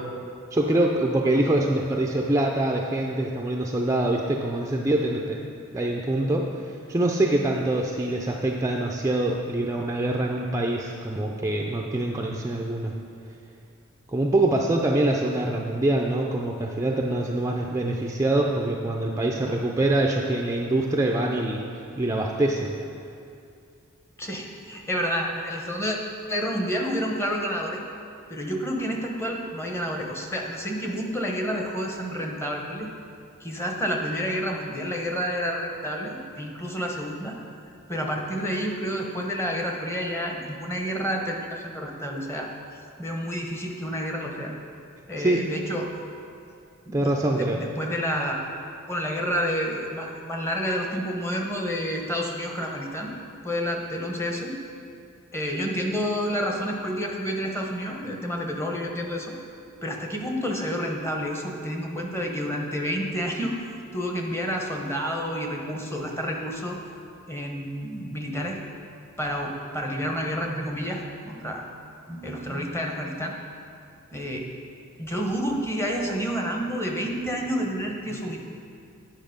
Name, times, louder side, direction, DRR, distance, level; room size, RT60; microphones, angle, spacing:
voice 1, 0.5-5.4 5.7-6.5 6.9-12.9 14.1-21.6 22.0-22.7 45.2-45.5 46.9-47.6, right 1 dB, 15° right, 0 dB, 0.4 m, -24 dB
voice 2, 24.2-26.0 26.3-27.8 28.3-32.9 33.4-37.4 37.9-42.5 43.0-44.5 45.1-45.9 46.9-48.4 48.9-53.1 53.4-54.5 55.3-59.3 59.8-63.6 63.9-66.8 67.3-68.6 69.2-71.7 72.1-73.4 74.1-74.5 75.0-78.4, equal, 10° left, 1 dB, 0.9 m, -29 dB
9.2 x 5.9 x 5.1 m, 2.4 s
head